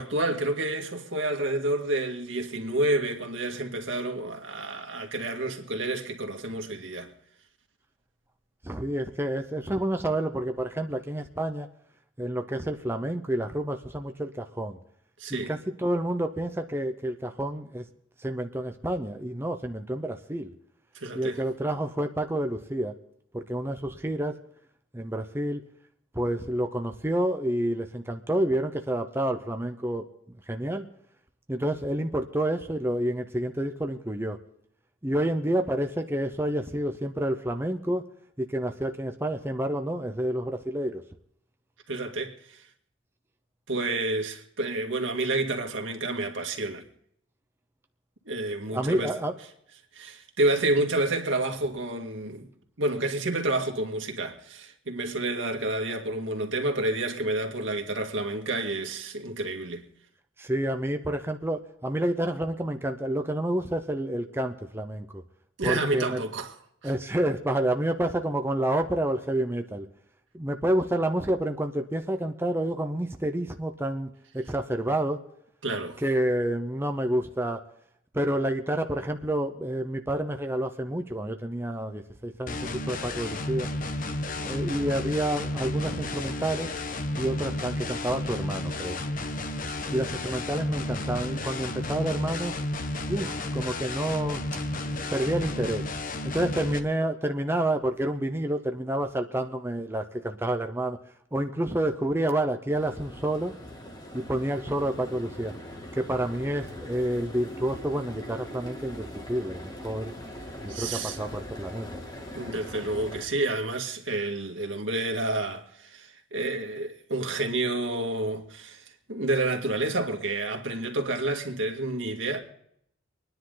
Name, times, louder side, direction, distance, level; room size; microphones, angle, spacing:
voice 1, 0.0-7.1 15.2-15.5 21.0-21.4 41.9-42.3 43.7-46.9 48.3-49.1 49.9-52.5 52.8-59.8 65.6-66.6 66.8-66.9 75.6-76.0 110.7-111.2 112.3-118.8 119.1-122.4, right 2 dB, 75° right, 2.1 m, -29 dB
voice 2, 8.6-11.7 12.2-14.8 15.3-17.8 18.2-20.5 21.1-23.0 23.3-24.4 24.9-25.6 26.1-30.1 30.5-30.9 31.5-34.4 35.0-38.0 38.4-41.0 48.7-49.3 60.4-65.2 65.6-66.2 66.8-69.9 70.3-74.1 74.3-75.2 76.0-77.6 78.1-83.7 84.4-86.7 87.2-89.0 89.9-92.5 93.1-94.4 95.1-95.8 96.2-101.0 101.3-103.5 104.1-105.5 106.0-110.1 110.6-112.0, right 1 dB, 10° right, 0.8 m, -29 dB
sound 1, 82.5-96.8, left 1 dB, 45° left, 1.1 m, -32 dB
sound 2, 102.7-113.2, equal, 20° left, 2.4 m, -41 dB
26.0 x 10.5 x 4.0 m
head